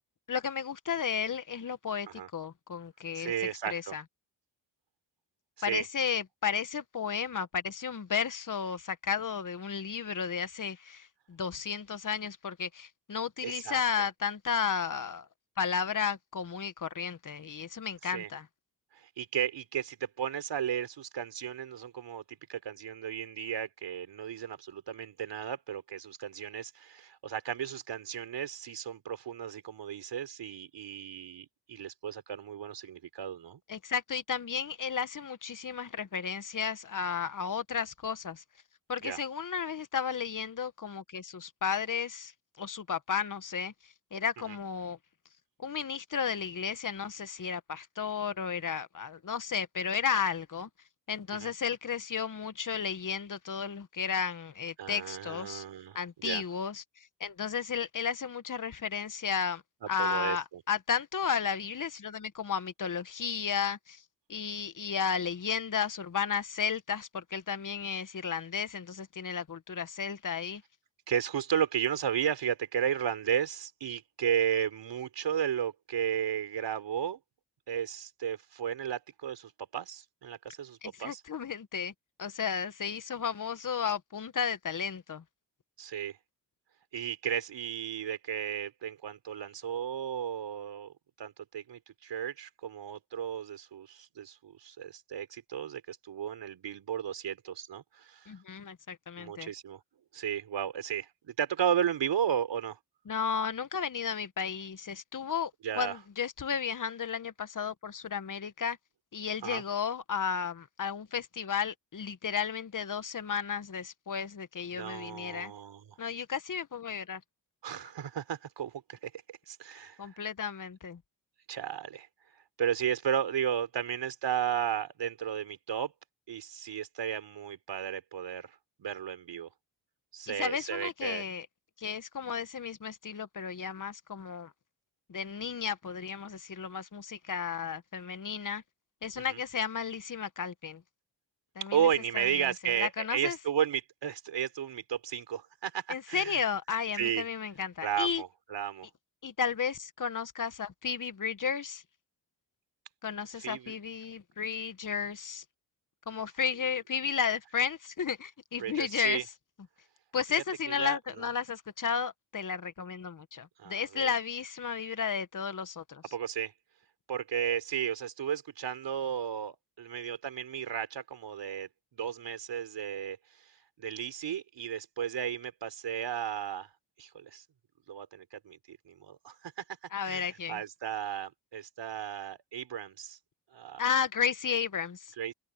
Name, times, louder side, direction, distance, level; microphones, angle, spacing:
voice 1, 0.3-3.3 3.7-4.0 5.6-15.3 15.6-18.5 33.7-38.4 38.9-42.3 42.6-43.7 44.1-45.0 45.6-50.7 51.1-55.6 55.9-59.6 59.9-64.0 64.3-70.6 80.8-81.9 82.2-85.2 98.3-99.5 103.1-108.8 109.1-115.5 116.0-117.2 120.0-121.0 130.3-131.5 131.8-134.5 135.1-138.6 139.0-140.8 141.5-141.9 142.1-143.4 145.9-148.2 149.2-151.8 153.0-155.4 156.1-159.2 160.1-166.0 179.9-180.6 183.8-185.1, left 7 dB, 45° left, 1.4 m, -33 dB
voice 2, 3.1-4.0 5.7-5.8 13.4-14.1 18.0-18.3 19.2-33.6 39.0-39.2 51.3-51.5 54.8-56.4 60.0-60.4 71.1-77.2 77.7-81.2 85.8-86.2 86.9-98.3 99.2-99.8 100.1-101.1 101.4-102.8 105.6-106.0 109.4-109.6 114.7-115.8 117.6-119.1 119.5-120.0 121.5-122.1 122.6-125.9 126.3-128.5 128.8-129.5 130.1-131.2 139.2-139.3 141.7-146.4 147.0-147.2 147.8-148.9 153.4-153.7 158.6-159.2 160.7-161.3 163.6-164.1 166.1-166.5 167.1-173.2 173.8-176.7 177.0-177.4 177.9-179.6 180.0-183.2 183.5-183.8 185.2-185.3, right 9 dB, 75° right, 4.5 m, -34 dB
cardioid pair, 65°, 43 cm